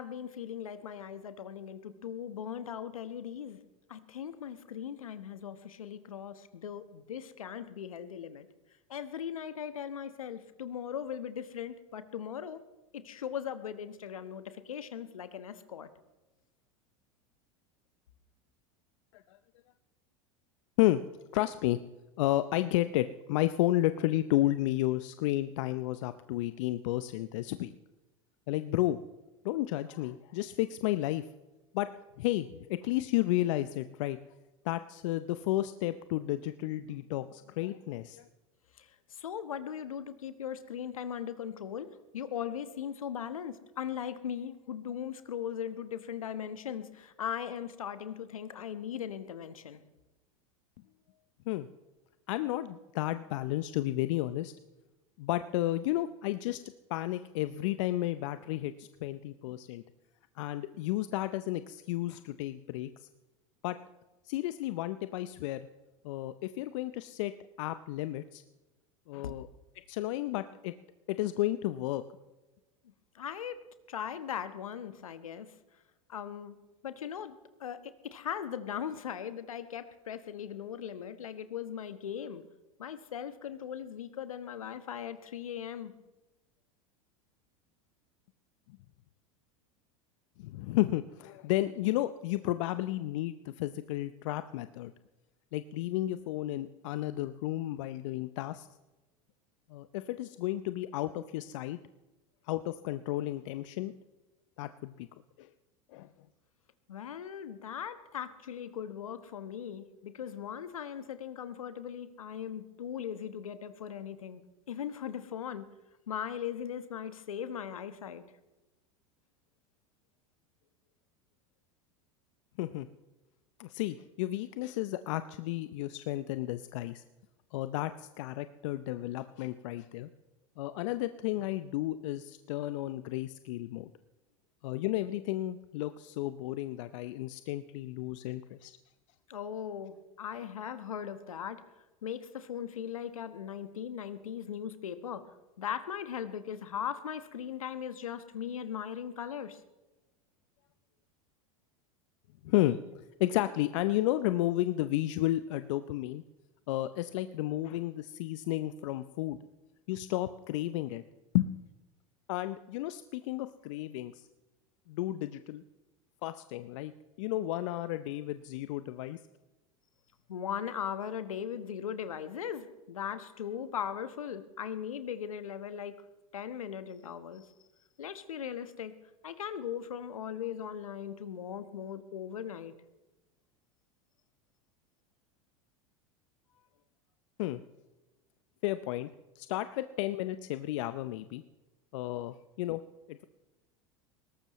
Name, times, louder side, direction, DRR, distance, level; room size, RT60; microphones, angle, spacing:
voice 1, 0.0-3.6 3.9-8.5 8.9-12.6 12.9-15.9 38.8-41.9 42.1-49.8 69.2-69.4 73.1-73.6 73.9-75.5 76.1-76.6 76.8-82.4 82.8-85.9 106.9-115.6 116.1-118.2 139.3-141.6 142.0-145.3 145.6-149.6 170.3-175.9 176.3-177.5 178.0-178.9 179.2-182.7, left 9 dB, 80° left, 11 dB, 1.2 m, -39 dB
voice 2, 21.3-21.8 22.2-27.7 28.5-29.0 29.4-31.3 31.7-31.9 32.2-34.2 34.6-38.3 51.5-51.7 52.3-54.5 55.2-56.6 56.9-59.8 60.3-62.9 63.6-63.8 64.2-65.7 66.0-67.3 67.6-68.4 69.1-69.5 69.9-70.7 71.1-72.0 90.4-94.9 95.5-98.7 99.7-101.8 102.5-103.9 104.6-105.1 105.4-105.5 105.9-106.1 122.6-122.9 123.6-127.0 127.5-130.1 130.6-133.9 134.6-138.8 152.4-156.2 156.7-159.4 159.9-161.0 161.3-161.5 162.3-164.3 164.9-165.6 166.2-166.9 167.2-169.2 187.4-187.6 188.6-189.1 189.4-191.4 191.9-192.8 193.1-193.2, left 15 dB, 65° left, 12 dB, 0.7 m, -32 dB
21.0 x 18.5 x 3.1 m, 1.1 s
hypercardioid pair, 85°, 17 cm